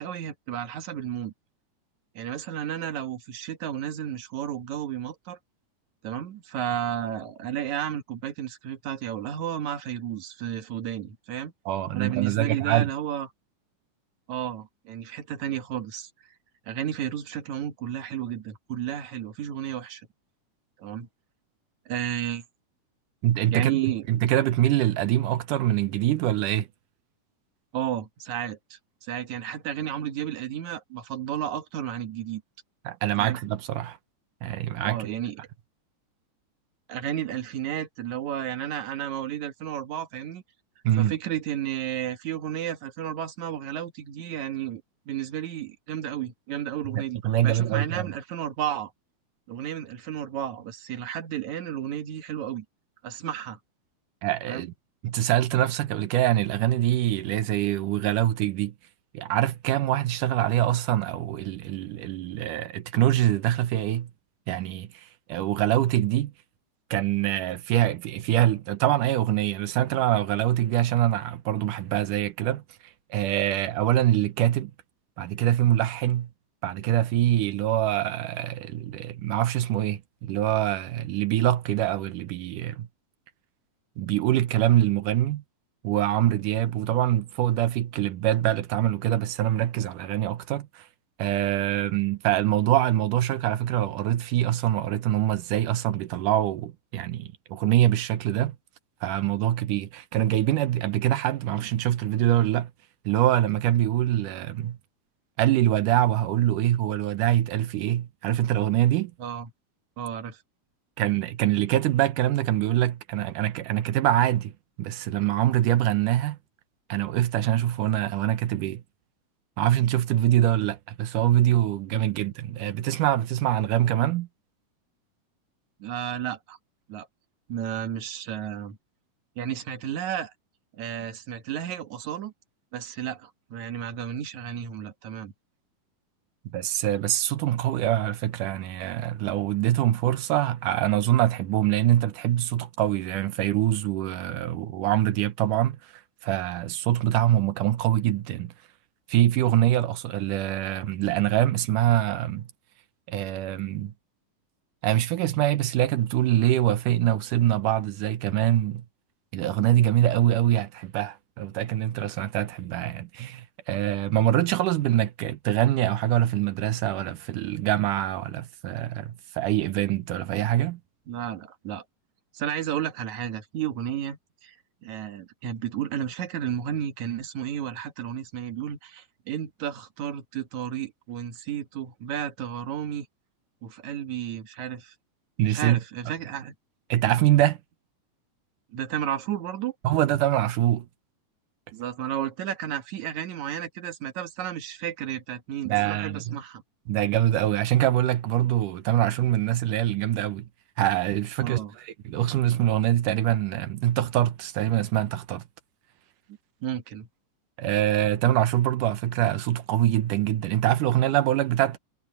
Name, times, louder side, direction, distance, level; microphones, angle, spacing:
voice 1, 0.0-1.3 2.2-5.4 6.0-11.5 11.9-13.3 14.3-16.1 16.7-20.1 20.8-21.1 21.9-22.4 23.5-24.1 27.7-32.4 33.2-33.4 34.8-35.4 36.9-40.4 41.0-48.9 49.5-52.7 53.0-53.6 54.5-54.7 109.2-109.5 110.0-110.4 121.9-122.1 125.8-126.6 126.9-127.1 127.5-128.8 129.4-130.3 130.7-132.3 132.7-135.3 171.1-171.8 172.3-174.6 174.8-183.1 183.6-184.9 185.5-186.5 188.7-189.7 191.7-196.6 201.4-201.7 206.6-207.1, right 10 dB, 65° right, 2.9 m, -32 dB
voice 2, 11.7-12.9 23.2-26.7 32.9-34.0 34.4-35.1 40.8-41.1 46.9-48.1 54.2-54.7 55.0-58.7 59.1-64.1 64.5-64.9 65.3-66.3 66.9-72.6 73.1-74.7 75.2-76.3 76.6-82.9 84.0-85.4 85.8-90.9 91.2-98.6 99.0-102.7 103.1-104.8 105.4-109.1 111.0-114.5 114.8-116.4 116.9-118.8 119.6-124.3 136.5-145.8 146.2-148.5 149.1-152.5 153.1-153.9 154.8-158.9 159.3-170.8 185.4-185.8 186.9-187.6 189.8-190.9 195.6-196.4 196.9-200.5 200.8-205.4 207.6-211.8, right 13 dB, 80° right, 2.5 m, -24 dB
omnidirectional pair, 3.6 m